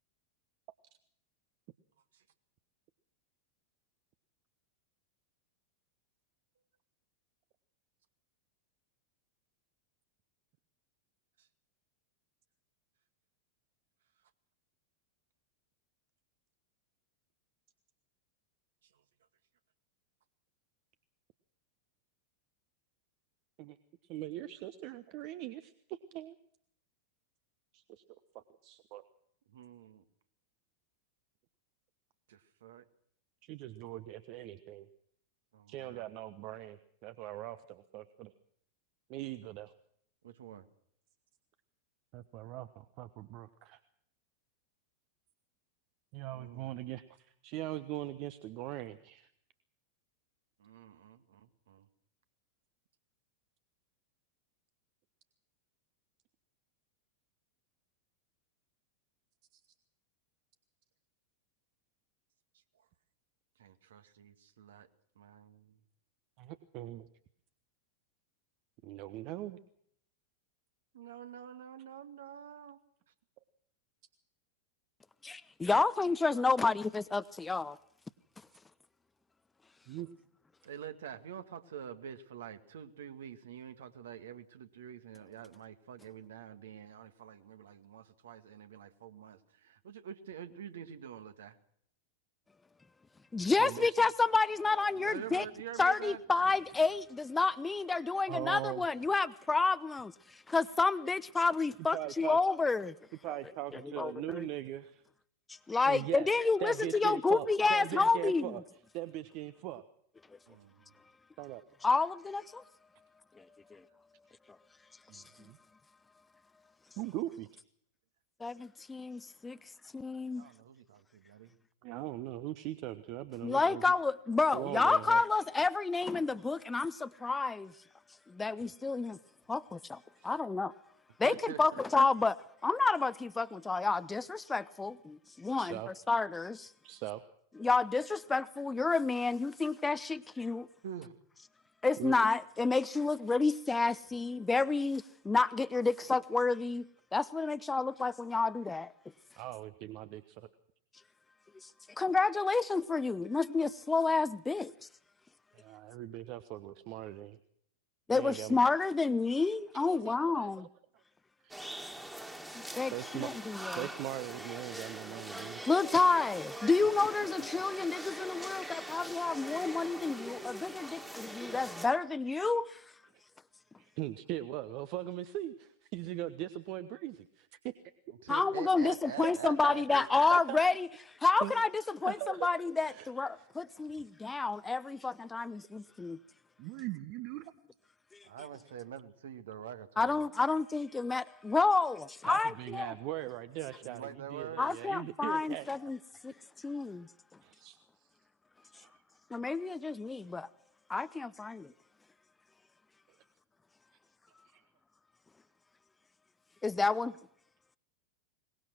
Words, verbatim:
Some of your sister agrees. Sister fucking slut. Hmm. The fuck? She just go against anything. Oh, she don't got no brain. That's why Ralph don't fuck with her. Me either, though. Which one? That's why Ralph don't fuck with Brooke. She always mm. going against. She always going against the grain. Mm, mm, mm, mm. Can't trust these sluts, man. Mm-mm. No, no. No, no, no, no, no. Y'all can't trust nobody if it's up to y'all. Hey, Lil Tap, you don't talk to a bitch for like two, three weeks, and you only talk to like every two to three weeks, and y'all might fuck every now and then. I only fuck like maybe like once or twice, and it be like four months. What you, what you think? What you think she doing, Lil Tap? Just because somebody's not on your you dick thirty-five eight does not mean they're doing oh. another one. You have problems because some bitch probably fucked you talk, over. You probably talking to a new nigga. Like, yes, and then you listen to your goofy fucked. ass that homies. That bitch getting fucked. Hold up. All of the next ones? Yeah, you did. Mm-hmm. Who goofy? seventeen, sixteen. I don't know who she talking to. I've been like I would, bro. Y'all call us every name in the book, and I'm surprised that we still even fuck with y'all. I don't know. They can fuck with y'all, but I'm not about to keep fucking with y'all. Y'all disrespectful. One so, for starters. So y'all disrespectful. You're a man. You think that shit cute. It's mm-hmm. not. It makes you look really sassy. Very not get your dick sucked worthy. That's what it makes y'all look like when y'all do that. I always get my dick sucked. Congratulations for you. You must be a slow ass bitch. Yeah, every bitch I fuck was smarter than you. They were smarter me. than me? Oh wow. They, they, smart, they smarter than me. Ain't got no money. Look, Ty, do you know there's a trillion niggas in the world that probably have more money than you, a bigger dick than you, that's better than you? Shit, what? Well, fuck them and see. You just gonna disappoint Breezy. How am I gonna disappoint somebody that already? How can I disappoint somebody that thro- puts me down every fucking time he speaks to me? Breezy, you do that? I haven't said nothing to you, though. I don't. I don't think it met. Bro, that's I a big ass word right there. Shot like you did. I yeah, can't find seven sixteen. Or maybe it's just me, but I can't find it. Is that one?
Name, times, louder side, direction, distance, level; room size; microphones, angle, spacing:
voice 1, 24.1-26.4 27.7-28.0 28.3-29.0 33.4-34.9 35.7-38.3 39.1-39.7 42.1-43.8 46.1-49.3 59.5-59.6 66.4-67.1 68.8-69.6 79.9-80.1 93.6-94.0 98.3-98.8 101.9-102.4 103.2-105.0 105.8-106.3 106.6-108.6 108.9-109.8 111.4-111.6 115.1-115.6 117.0-117.6 121.8-123.8 124.5-125.2 130.2-130.3 135.6-135.9 136.8-137.2 142.0-142.1 149.4-150.5 155.5-157.4 158.1-158.6 159.8-160.7 161.4-161.5 162.6-163.4 163.7-165.6 173.8-177.7 179.2-180.6 181.4-181.5 182.0-182.5 182.8-183.5 186.6-187.5 192.2-195.7 197.4-198.1 198.7-198.9 204.5-204.6, right 15 dB, 40° right, 1.2 m, -41 dB
voice 2, 29.5-30.0 32.3-32.9 35.5-36.1 40.2-40.7 46.3-46.7 50.6-51.9 63.6-64.9 65.2-65.8 70.9-72.8 80.6-91.6 94.9-96.2 110.5-110.9 120.4-121.6 131.2-131.8 134.8-134.9 140.8-141.1 166.8-166.9 170.4-170.5 178.2-180.1 188.2-190.2 193.8-194.7, right 9 dB, 60° right, 2.1 m, -46 dB
voice 3, 75.2-77.8 93.3-95.4 95.8-100.1 100.5-102.9 104.0-104.5 105.7-108.5 111.8-112.6 113.4-113.5 113.7-113.8 115.1-115.2 118.4-119.6 119.9-120.5 123.4-127.7 128.3-129.2 129.5-130.7 131.2-132.4 132.6-135.8 136.1-136.7 137.6-140.7 141.8-148.9 152.0-154.7 158.1-160.7 161.6-161.7 162.5-163.9 165.7-172.8 178.3-180.9 181.2-186.2 190.0-192.9 194.6-196.0 196.2-196.3 196.6-197.1 199.3-200.5 200.9-201.7 206.6-207.1, left 4 dB, 10° left, 0.8 m, -30 dB
sound 1, 161.5-171.9, right 1 dB, 5° right, 2.2 m, -43 dB
23.0 x 21.0 x 6.2 m
figure-of-eight pair, 90°, 0 cm